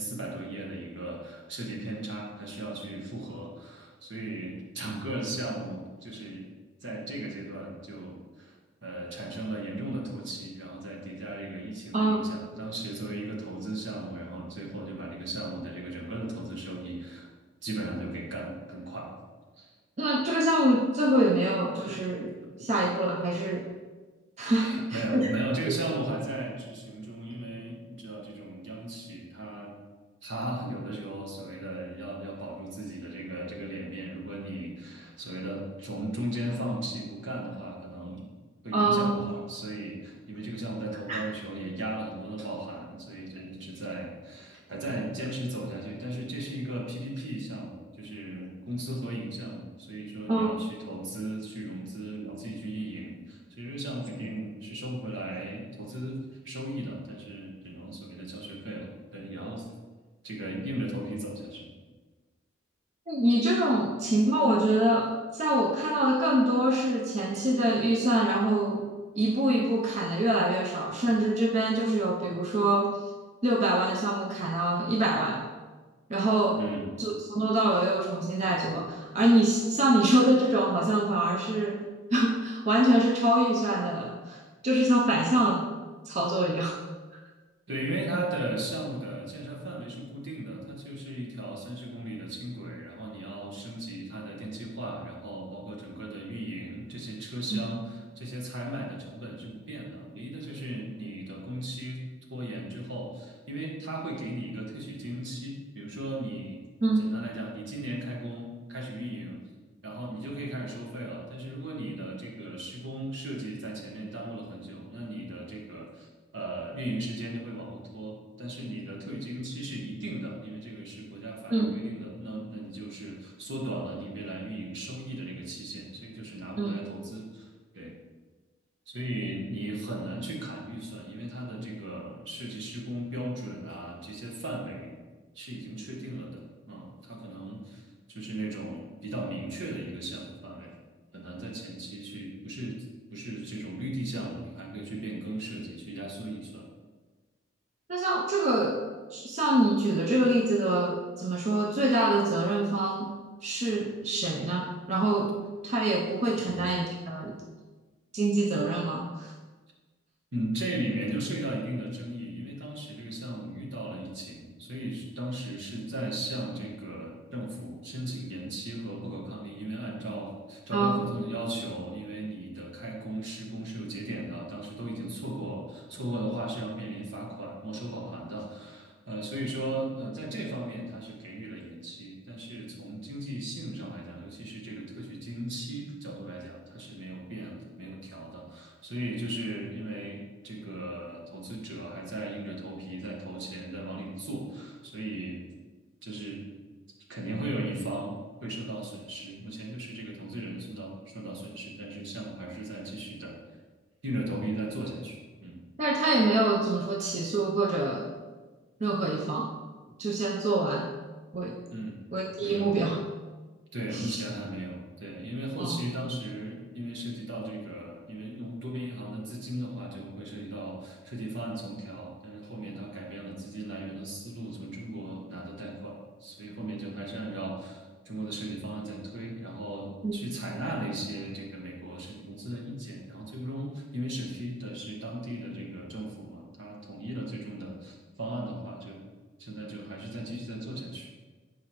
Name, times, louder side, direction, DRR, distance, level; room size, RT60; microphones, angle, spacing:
voice 1, 0.0-6.5 6.8-8.6 8.8-17.3 17.6-19.2 19.6-19.7 21.8-21.9 22.6-22.7 24.5-29.7 30.2-38.3 38.6-59.7 60.2-61.7 76.6-76.9 87.7-102.0 102.3-106.6 106.9-109.4 109.8-116.1 116.3-127.5 127.7-127.9 128.9-135.0 135.3-140.8 141.1-146.7 156.4-156.6 160.3-195.5 196.0-196.5 197.1-203.4 204.0-205.6 211.7-212.0 212.4-212.7 213.7-239.1 239.4-241.2, right 1 dB, 75° right, -1 dB, 1.3 m, -37 dB
voice 2, 20.0-22.3 22.6-23.7 24.4-25.3 25.7-25.8 38.7-39.2 41.1-41.2 50.3-50.5 63.1-68.9 69.2-73.0 73.4-75.4 76.1-76.6 77.0-81.9 82.1-85.6 86.1-86.8 97.5-97.6 106.8-107.0 121.5-121.8 126.6-126.8 147.9-148.8 149.1-155.4 155.6-157.4 158.1-159.3 170.7-171.1 205.8-208.1 208.8-209.5 210.0-210.9 211.3-211.5 212.1-213.0 213.9-214.2 215.6-215.8 230.0-230.2, right 1 dB, 35° right, -1 dB, 0.5 m, -25 dB
8.0 x 4.8 x 3.0 m, 1.3 s
head